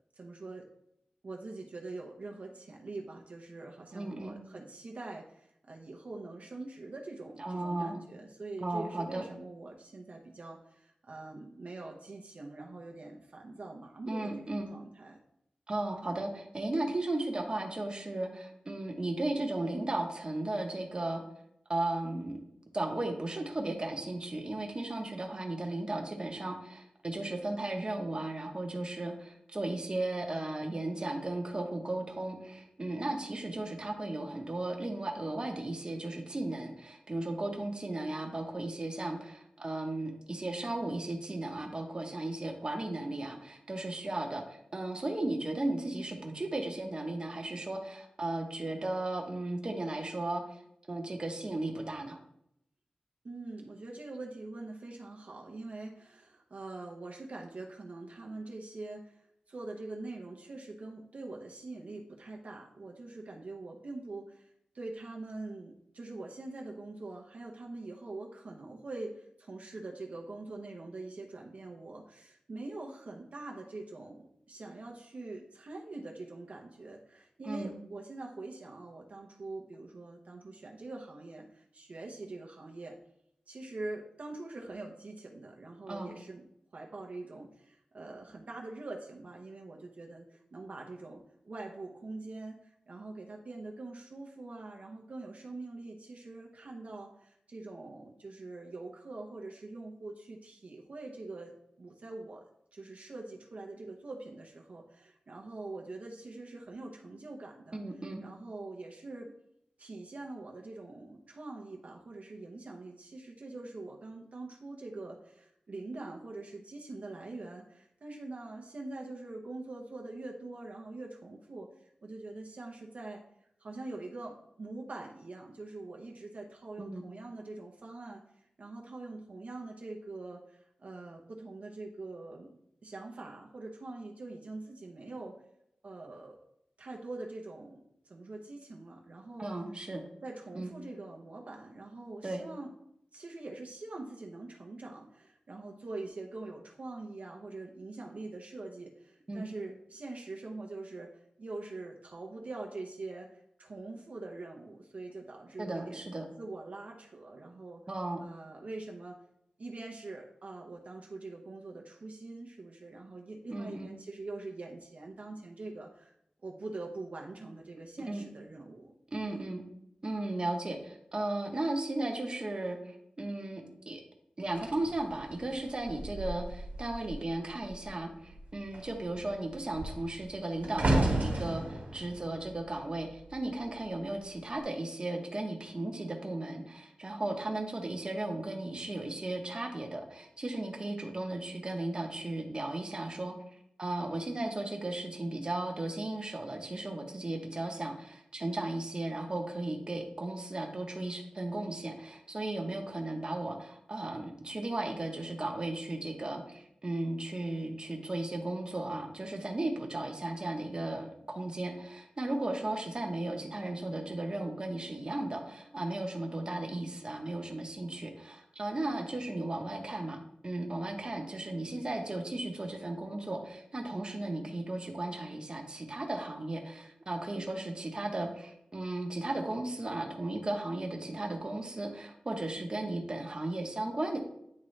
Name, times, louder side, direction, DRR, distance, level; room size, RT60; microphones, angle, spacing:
voice 1, 0.1-0.7 1.2-15.2 53.2-59.2 59.5-83.0 83.5-86.5 86.7-101.5 101.8-102.4 102.7-107.8 108.2-109.3 109.8-123.2 123.6-128.2 128.6-135.4 135.8-136.4 136.8-139.5 140.2-142.7 143.1-151.1 151.4-156.0 156.4-157.8 158.2-159.2 159.6-166.1 166.4-168.9 169.2-169.4, right 2 dB, 65° right, 0 dB, 0.8 m, -44 dB
voice 2, 3.9-4.4 7.4-8.0 8.6-9.2 14.1-14.7 15.7-21.2 21.7-22.4 22.7-50.6 50.9-52.2 77.4-77.7 85.9-86.1 107.7-108.2 126.8-127.0 139.4-140.0 140.5-140.7 142.2-142.4 149.3-149.5 155.6-156.2 157.9-158.2 163.5-163.9 168.1-168.2 169.1-169.6 170.0-174.0 174.4-193.3 193.8-234.2, right 2 dB, 35° right, 2 dB, 0.9 m, -35 dB
sound 1, 174.6-177.3 177.6-177.9 178.3-183.6 184.3-184.6, right 1 dB, 85° right, 1.3 m, -33 dB
9.6 x 3.7 x 3.2 m, 0.76 s
wide cardioid pair, 100°, 3 cm